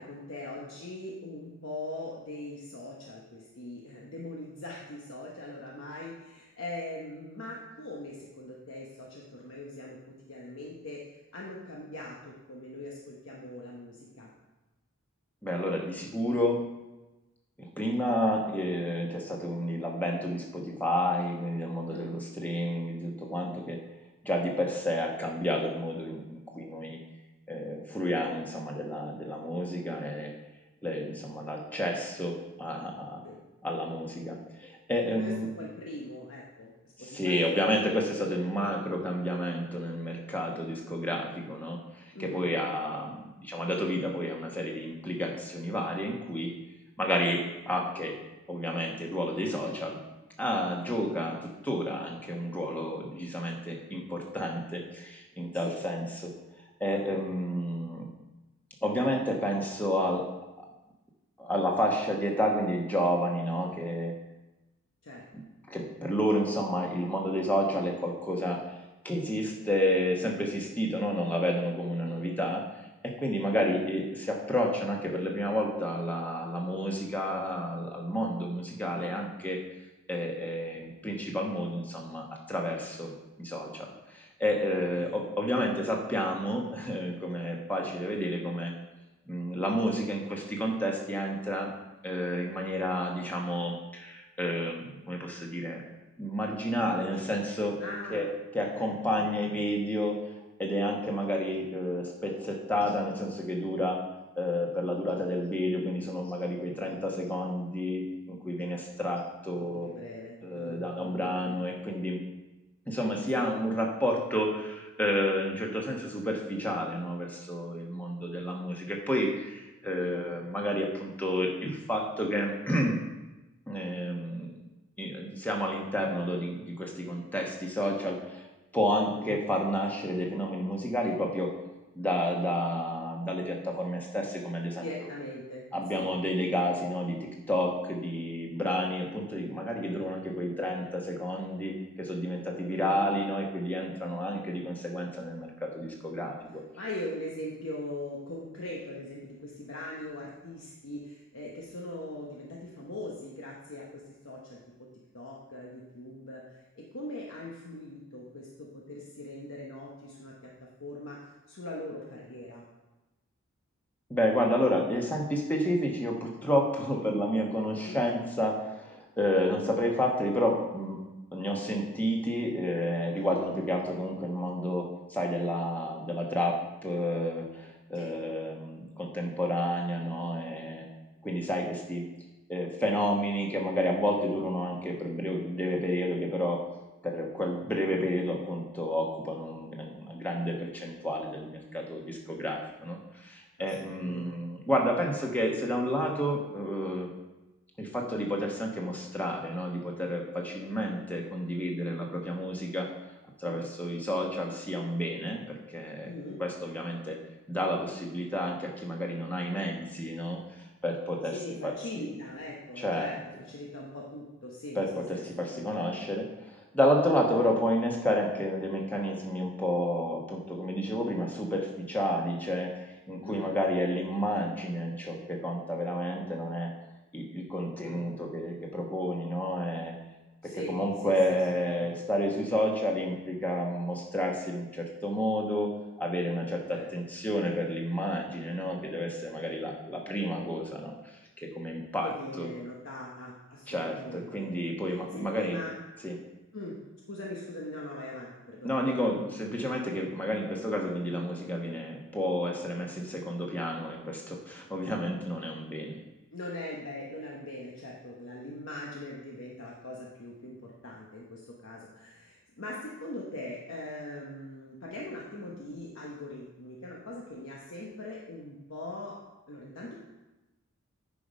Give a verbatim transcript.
Ante oggi un po' dei social, questi, ehm, demonizzati social oramai, ehm, ma come secondo te i social che ormai usiamo quotidianamente hanno cambiato come noi ascoltiamo la musica? Beh, allora di sicuro prima, ehm, c'è stato quindi l'avvento di Spotify, quindi del mondo dello streaming, di tutto quanto che già di per sé ha cambiato il modo in in cui noi, ehm, fruiamo insomma della della musica e le insomma l'accesso a a Sì. alla musica. E, Secondo te è stato ehm un po' il primo, ecco. Sì, Spotify è ovviamente stato questo è stato il macro cambiamento nel mercato discografico, no, che poi mh-mh, ha diciamo, ha dato vita poi a una serie di implicazioni varie in cui magari anche, ovviamente, il ruolo dei social, ha gioca tuttora anche un ruolo decisamente importante in tal sì. senso. E, ehm, ovviamente penso al a alla fascia di età, quindi ai giovani, no, che Certo. che per loro insomma il mondo dei social è qualcosa che esiste, è sempre esistito, no, non la vedono come una novità e quindi magari, ehm, si approcciano anche per la prima volta alla alla musica, al al mondo musicale anche, ehm, ehm, in principal modo insomma attraverso i social. E, ehm, Okay. ov ovviamente sappiamo, come è facile vedere, come, mhmm, la musica in questi contesti entra, ehm, in maniera diciamo ehm, come posso dire, marginale, nel senso Ah, che che okay. accompagna i video ed è anche magari, uhm, spezzettata, nel senso che dura, ehm, per la durata del video, quindi sono magari quei trenta secondi in cui viene Molto estratto, breve. uhm, Mh, da da un mh, mh, brano e quindi insomma si ha un rapporto, uhm, in un certo senso superficiale, no, verso il mondo della musica. E poi, uhm, magari appunto il fatto che Ehm, i siamo all'interno do di di questi contesti social, può anche far nascere dei fenomeni musicali proprio da da dalle piattaforme stesse, come ad esempio direttamente, sì. abbiamo dei dei casi, no, di TikTok, di brani appunto di magari che durano anche quei trenta secondi, che so diventati Mh-mh. virali, no, e quindi entrano anche di conseguenza nel mercato discografico. Fai un esempio concreto, ad esempio, di questi brani o artisti, ehm, che sono diventati famosi grazie a questi social tipo TikTok, YouTube, e come ha influito questo potersi rendere noti su una piattaforma sulla loro carriera? Beh, guarda, allora, esempi specifici io purtroppo per la mia Mh, conoscenza, ehm, non saprei farteli, però, mhmm, ne ho sentiti, ehm, riguardano più che altro comunque il mondo, sai, della della trap, sì, ehm, contemporanea, no, ehm, quindi sai questi, ehm, fenomeni che magari a volte durano anche per breu breve periodo, che però per quel breve periodo appunto occupano un gran una grande percentuale del mercato discografico, no? E, sì, mhmm, guarda penso che se da un lato, uhm, il fatto di potersi anche mostrare, no, di poter facilmente condividere la propria musica attraverso i social sia un bene, perché mh, questo ovviamente dà la possibilità anche a chi magari non ha i mezzi, no, per sì, potersi farsi facilita, ecco, certo, certo. facilita un po' tutto, sì, Per sì, sì, potersi farsi assolutamente. conoscere. Dall'altro lato però può innescare anche dei meccanismi un po', appunto, come dicevo prima, superficiali, cioè in cui Mh, magari è l'immagine ciò che conta veramente, non è i il mh, contenuto che che proponi, no, ehm, perché sì, sì, sì, comunque assolutamente, stare sui social implica mostrarsi in un certo modo, avere una certa certo. attenzione per l'immagine, no, che deve essere magari la la prima cosa, no, che come Che impatto. viene notata, Certo, e assolutamente. quindi poi ma Senti, magari ma sì. mh, scusami, scusami, no, no, vai avanti, No, perdonami. dico semplicemente che magari in questo caso quindi la musica viene può essere messa in secondo piano e questo ovviamente non è un bene. Non è il be non è un bene, certo, la l'immagine diventa la cosa più più importante in questo caso. S ma secondo te, ehm, parliamo un attimo di algoritmi, che è una cosa che mi ha sempre un po' allora intanto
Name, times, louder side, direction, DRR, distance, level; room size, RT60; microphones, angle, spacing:
voice 1, 0.0-14.3 21.9-22.1 31.3-31.4 33.2-33.4 35.0-36.7 37.0-37.6 38.6-38.7 42.1-42.5 55.6-55.8 56.9-57.2 65.0-65.3 72.0-72.3 73.5-73.7 84.9-85.2 96.9-97.3 97.8-98.2 98.7-99.4 109.5-111.6 113.3-113.5 120.0-120.1 129.1-129.2 134.8-135.6 135.9-136.1 142.7-143.0 146.8-154.9 155.1-162.6 167.8-168.0 173.2-173.4 177.9-178.1 181.4-181.6 193.6-194.3 203.4-203.6 206.0-206.4 211.3-214.8 215.1-215.8 217.3-217.5 223.2-223.5 227.8-228.1 230.4-231.4 231.7-231.9 232.3-232.5 236.7-236.9 242.0-244.5 245.1-245.7 246.5-246.8 247.1-248.8 256.3-269.2 269.5-269.9, left 1 dB, 70° left, -2 dB, 1.0 m, -41 dB
voice 2, 15.4-16.6 17.6-23.8 24.2-27.0 27.5-30.3 30.8-33.2 33.6-35.5 37.0-46.5 47.0-48.1 48.5-50.0 50.4-56.3 56.8-58.1 58.8-60.3 61.4-64.1 65.3-65.4 65.7-68.8 69.0-72.6 73.0-79.6 80.1-88.7 89.3-91.7 92.0-95.8 96.2-97.8 98.1-98.3 98.5-100.2 100.6-104.0 104.4-109.9 110.4-112.2 112.9-123.0 123.7-124.6 125.0-128.4 128.7-131.5 132.0-135.1 135.7-146.6 164.1-171.0 171.3-180.9 181.2-182.0 182.5-186.6 187.0-197.1 197.8-202.9 203.4-206.1 206.4-207.2 207.5-210.4 210.8-211.3 211.6-212.1 212.8-213.1 214.7-226.7 227.1-229.9 230.4-235.7 236.0-240.9 241.4-242.1 242.4-242.5 243.7-245.6 246.0-246.2 248.6-255.9, equal, 10° left, 0 dB, 1.1 m, -31 dB
9.4 x 5.1 x 5.2 m, 1.0 s
head